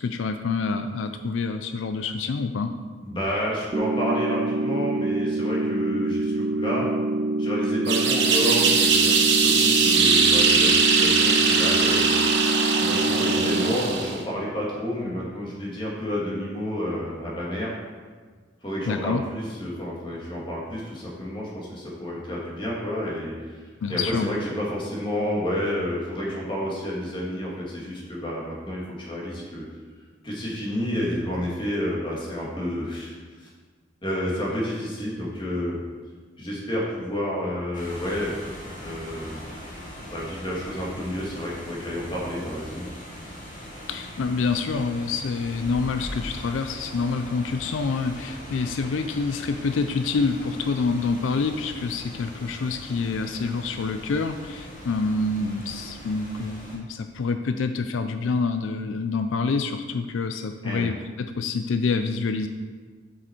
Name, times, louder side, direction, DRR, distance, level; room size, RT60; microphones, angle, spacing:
voice 1, 0.0-2.7 18.9-19.2 23.8-24.3 43.9-62.5, left 4 dB, 85° left, 8 dB, 0.4 m, -27 dB
voice 2, 3.0-6.9 7.4-12.1 12.8-17.7 18.6-23.6 23.9-29.6 30.2-33.5 34.0-35.8 36.4-39.4 40.0-42.8 60.6-60.9, equal, 25° left, -5 dB, 1.9 m, -30 dB
sound 1, 3.7-13.7, right 2 dB, 30° right, 0.3 m, -26 dB
sound 2, 7.9-14.2, right 5 dB, 60° right, 1.0 m, -21 dB
Wind through trees, 37.7-56.8, equal, 40° left, 2.1 m, -40 dB
7.7 x 6.3 x 4.5 m, 1.5 s
head